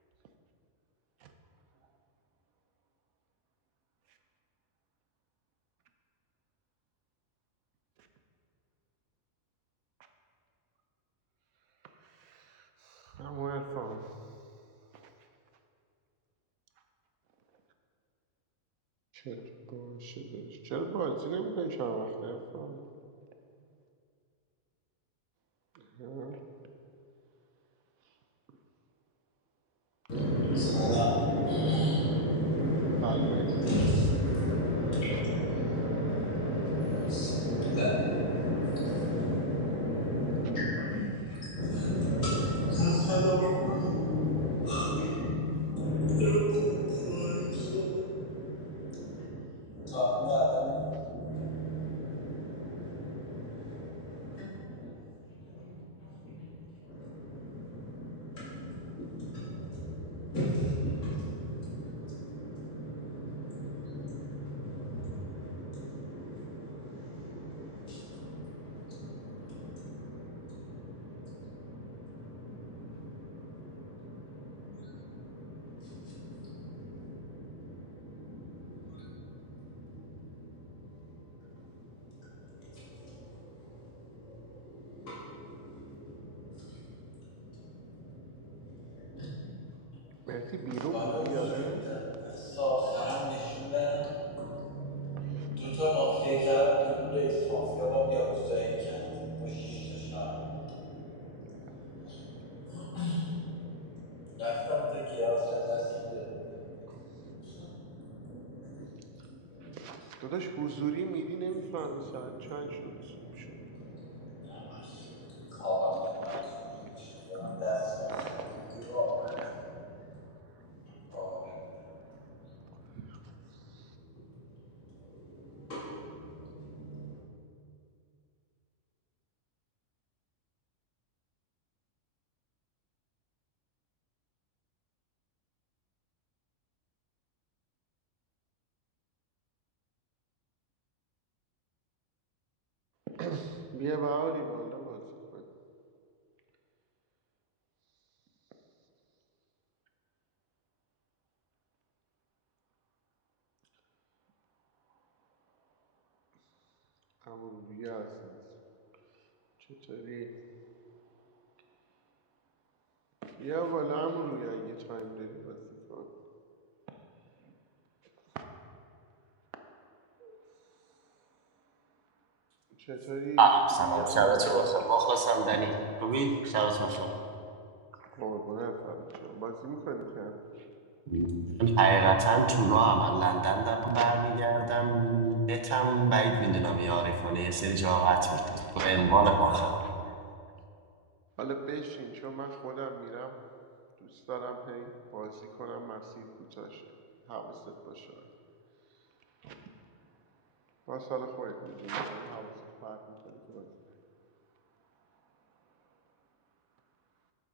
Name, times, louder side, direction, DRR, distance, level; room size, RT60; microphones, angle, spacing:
voice 1, 12.0-14.2 14.9-15.0 19.3-19.4 19.7-22.8 25.7-26.4 33.0-33.8 34.1-34.4 35.1-35.2 40.6-40.7 90.2-91.8 95.2-95.6 101.5-101.6 106.9-107.0 109.6-113.5 116.2-116.4 116.8-117.0 118.1-118.9 119.4-119.5 120.3-120.4 122.9-123.2 123.5-123.9 143.1-145.0 145.3-145.4 157.2-158.1 159.9-160.3 163.2-165.6 165.9-166.0 167.4-167.5 168.3-168.4 170.2-170.4 172.8-173.5 173.8-174.7 175.5-175.7 176.4-176.7 178.0-180.7 183.9-184.1 188.5-188.9 189.8-190.1 191.4-193.4 194.0-196.3 196.6-196.9 197.3-198.2 199.4-199.6 200.9-202.5 202.8-203.7, right 5 dB, 85° right, 7 dB, 1.1 m, -38 dB
voice 2, 30.1-54.9 56.0-90.2 90.7-109.8 111.5-118.4 118.7-119.4 119.9-120.3 120.6-122.9 123.7-123.8 124.1-127.2, equal, 70° left, -9 dB, 2.5 m, -34 dB
voice 3, 173.4-175.7 176.0-177.1 181.1-181.3 181.6-189.7, right 4 dB, 45° right, 4 dB, 0.7 m, -26 dB
8.2 x 7.6 x 3.8 m, 2.4 s
omnidirectional pair, 1.4 m